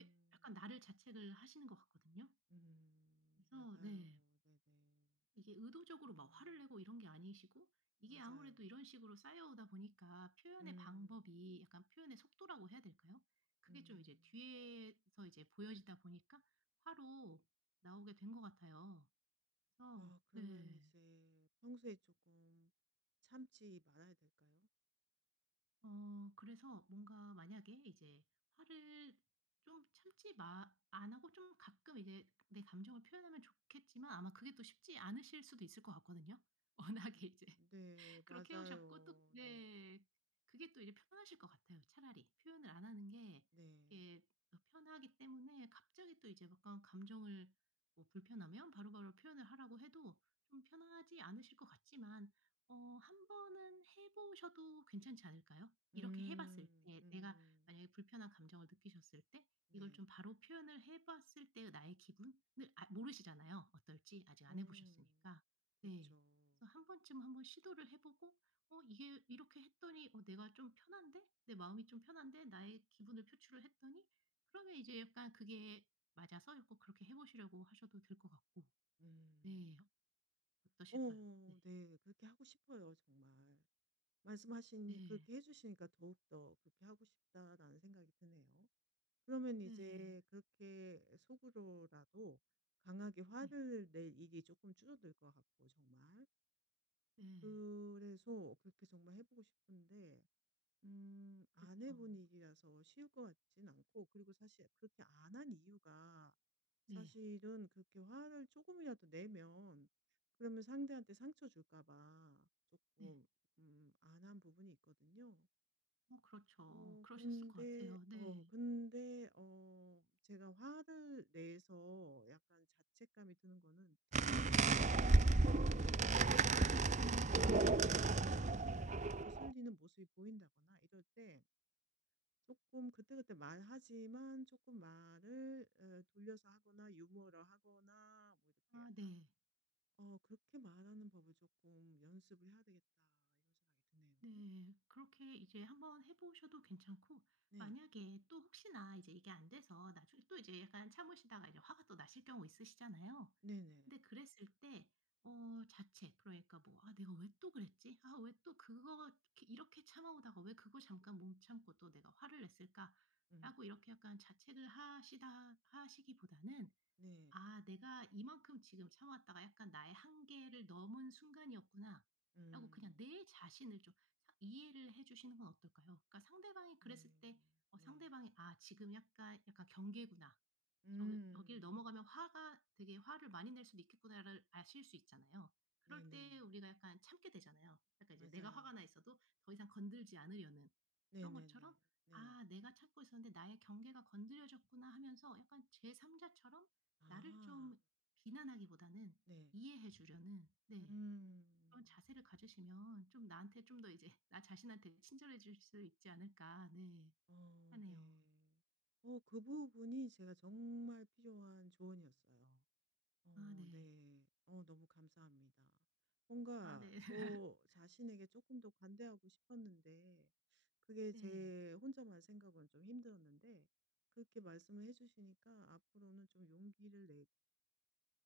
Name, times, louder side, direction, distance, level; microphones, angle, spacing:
voice 1, 0.4-2.3 3.5-4.2 5.4-7.7 8.0-13.2 13.6-16.4 16.9-17.4 17.8-19.1 19.8-20.9 25.8-28.2 28.6-29.2 29.7-36.4 36.8-37.6 38.0-40.0 40.5-43.4 43.9-44.3 44.5-47.5 48.0-50.2 50.5-52.3 52.7-59.5 59.7-65.4 65.8-66.1 66.6-68.4 68.7-74.1 74.5-75.8 76.2-78.7 79.4-79.9 80.8-81.0 84.9-85.3 89.6-90.1 93.4-93.5 97.2-97.6 101.6-102.1 106.9-107.1 113.0-113.2 116.1-117.3 117.5-118.5 124.8-125.0 138.7-139.3 144.2-147.2 147.6-153.3 153.9-154.9 155.2-163.0 163.4-166.7 167.3-172.0 172.5-173.9 174.4-177.4 177.7-180.3 181.0-185.5 185.9-189.2 189.5-190.7 191.2-191.7 192.1-196.7 197.1-197.8 198.3-199.2 199.5-200.9 201.7-207.1 207.7-208.3 213.3-213.9 216.6-217.4 221.1-221.5, right 2 dB, 90° right, 5.7 m, -55 dB
voice 2, 2.5-3.9 4.5-4.9 8.1-8.5 10.6-11.0 13.7-14.1 20.0-22.0 22.3-22.7 23.2-24.1 24.4-24.6 37.7-39.6 43.6-43.9 55.9-56.7 57.0-57.5 59.7-59.9 64.5-64.9 79.0-79.4 80.9-83.6 84.2-86.5 86.8-88.7 89.3-92.4 92.8-95.3 95.6-96.3 97.4-98.6 98.8-100.2 100.8-104.7 105.0-106.3 106.9-109.9 110.4-112.4 113.0-113.2 113.6-115.5 116.7-120.0 120.3-122.6 122.9-124.9 125.9-131.4 132.7-138.4 138.7-138.9 140.0-141.3 141.6-142.8 143.9-144.1 147.5-147.7 153.4-153.9 163.3-163.5 167.0-167.3 172.4-172.8 176.8-177.1 177.8-178.0 180.8-181.6 185.9-186.4 188.2-188.6 191.1-191.7 192.1-192.3 197.0-197.7 199.3-199.5 200.9-201.8 207.3-208.1 209.0-212.6 213.2-215.7 216.3-223.7 224.2-227.3, right 1 dB, 60° right, 3.3 m, -53 dB
sound 1, 124.1-129.5, right 3 dB, 35° right, 1.0 m, -34 dB
head